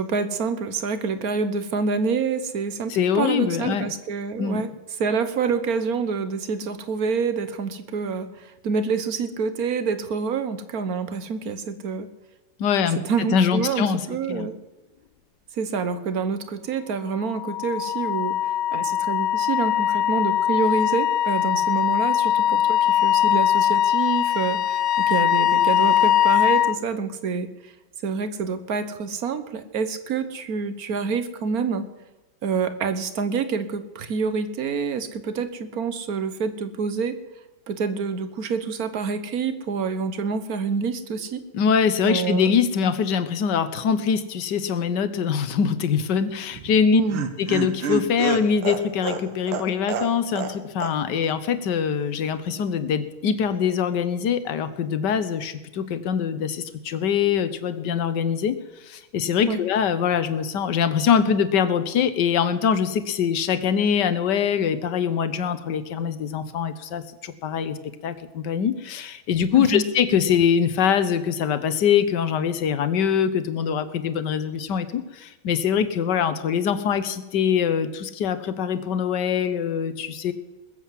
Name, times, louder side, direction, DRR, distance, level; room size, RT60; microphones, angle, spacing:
voice 1, 0.0-4.7 5.0-12.1 13.0-14.5 15.5-27.5 28.0-31.9 32.4-37.2 37.7-41.4 42.0-42.5 42.8-42.9 46.9-47.2 59.4-59.6 69.6-69.8, right 5 dB, 50° right, 11 dB, 1.4 m, -27 dB
voice 2, 2.9-3.9 4.4-4.6 12.6-13.0 13.3-14.5 41.5-47.0 47.4-58.6 58.8-67.8 68.0-80.3, left 7 dB, 60° left, 12 dB, 1.5 m, -23 dB
Wind instrument woodwind instrument, 17.3-26.8, left 11 dB, 80° left, 1.4 m, -21 dB
Laughter, 46.5-50.6 50.8-50.9 51.2-51.3, right 7 dB, 85° right, 2.1 m, -29 dB
20.5 x 7.8 x 7.5 m, 1.1 s
omnidirectional pair, 2.2 m